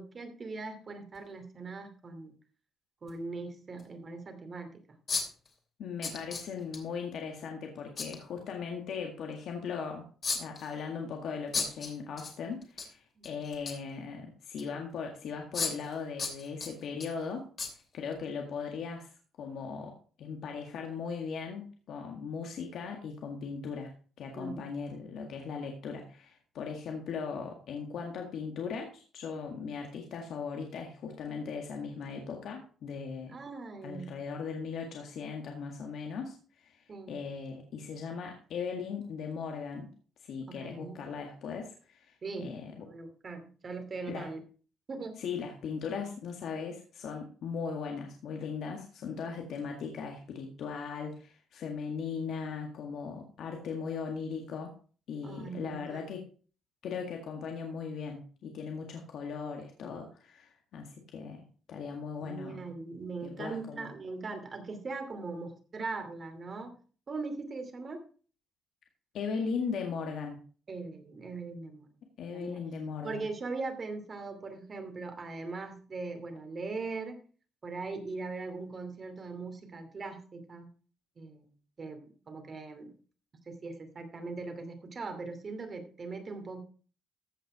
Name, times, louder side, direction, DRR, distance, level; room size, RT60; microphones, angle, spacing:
voice 1, 0.0-2.3 3.0-4.8 13.2-13.3 24.3-24.6 33.3-34.2 36.9-37.2 40.5-41.0 42.2-44.4 44.9-45.2 55.2-56.1 62.2-66.8 67.1-68.0 70.7-71.9 72.3-72.6 73.0-77.2 77.6-80.7 81.2-81.5 81.8-82.0 82.3-82.9 83.5-86.6, right 3 dB, 40° right, 7 dB, 2.6 m, -40 dB
sound 1, 1.2-1.3 3.1-3.2 3.8-3.9 5.1-5.5 6.0-6.8 8.0-8.2 10.2-10.7 11.5-12.3 12.6-12.9 13.2-13.9 14.6-14.7 15.5-15.9 16.2-17.1 17.6-17.7 18.1-18.2, left 4 dB, 45° left, 2.9 m, -34 dB
voice 2, 5.8-10.0 10.3-23.9 24.2-33.4 33.8-39.9 40.2-42.8 44.1-44.3 45.2-54.7 55.1-56.2 56.8-61.4 61.7-62.6 63.2-63.9 69.1-70.4 72.2-73.2, left 5 dB, 75° left, 2 dB, 1.9 m, -38 dB
15.0 x 5.8 x 4.9 m, 0.41 s
cardioid pair, 90°, 0 cm